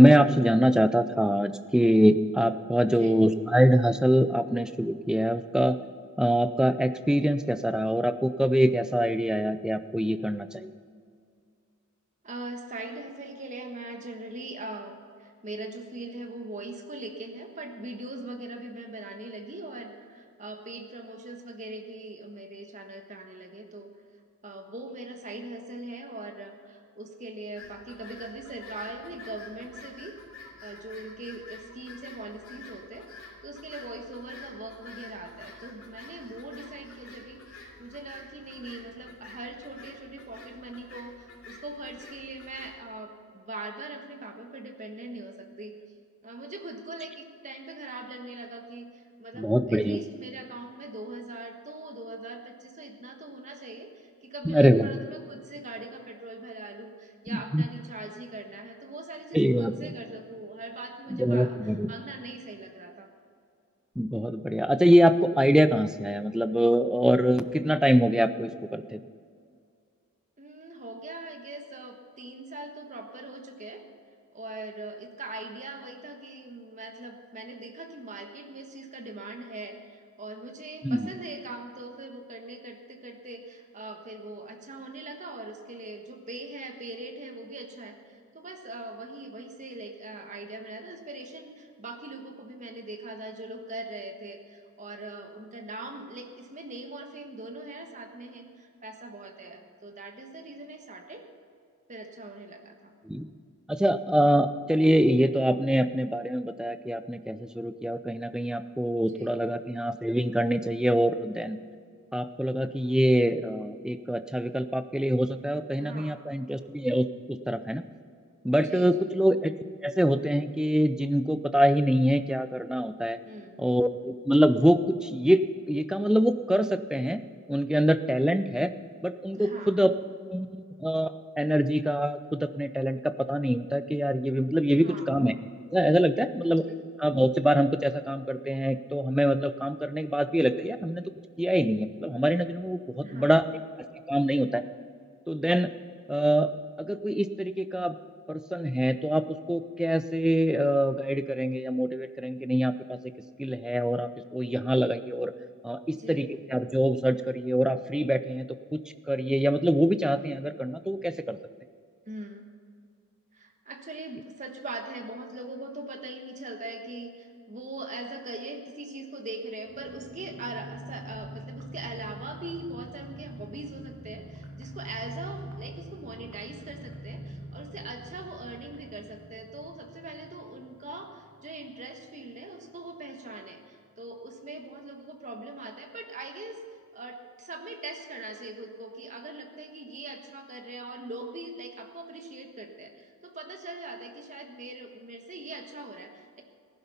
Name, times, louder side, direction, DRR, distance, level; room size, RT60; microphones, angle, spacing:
voice 1, 0.0-5.8 6.2-10.7 49.4-50.0 54.4-54.9 57.3-57.6 59.3-59.9 61.1-61.9 64.0-69.0 80.8-81.0 103.0-103.3 103.7-111.6 112.1-117.9 118.4-119.5 119.8-123.2 123.6-125.4 125.7-127.2 127.5-128.7 129.0-129.9 130.3-135.3 135.7-136.6 137.0-141.0 141.4-143.4 143.8-144.6 145.3-145.7 146.1-146.5 146.8-147.9 148.3-153.0 153.4-155.3 155.6-158.8 159.1-161.4, equal, 5° right, 11 dB, 0.4 m, -24 dB
voice 2, 2.8-3.2 12.2-23.9 24.4-30.1 30.6-45.7 46.2-63.1 70.4-73.8 74.3-101.2 101.9-102.9 109.0-109.4 115.8-116.2 118.6-119.1 123.2-123.6 129.3-129.7 134.7-135.3 136.6-136.8 143.0-143.3 155.9-156.2 162.1-162.5 163.3-186.6 186.9-196.4, right 2 dB, 35° right, 4 dB, 1.3 m, -41 dB
sound 1, 27.6-42.7, left 3 dB, 60° left, 3.1 m, -49 dB
sound 2, 169.6-182.0 182.3-182.4 182.6-182.9, right 1 dB, 85° right, 2.6 m, -44 dB
15.5 x 11.0 x 5.6 m, 2.3 s
head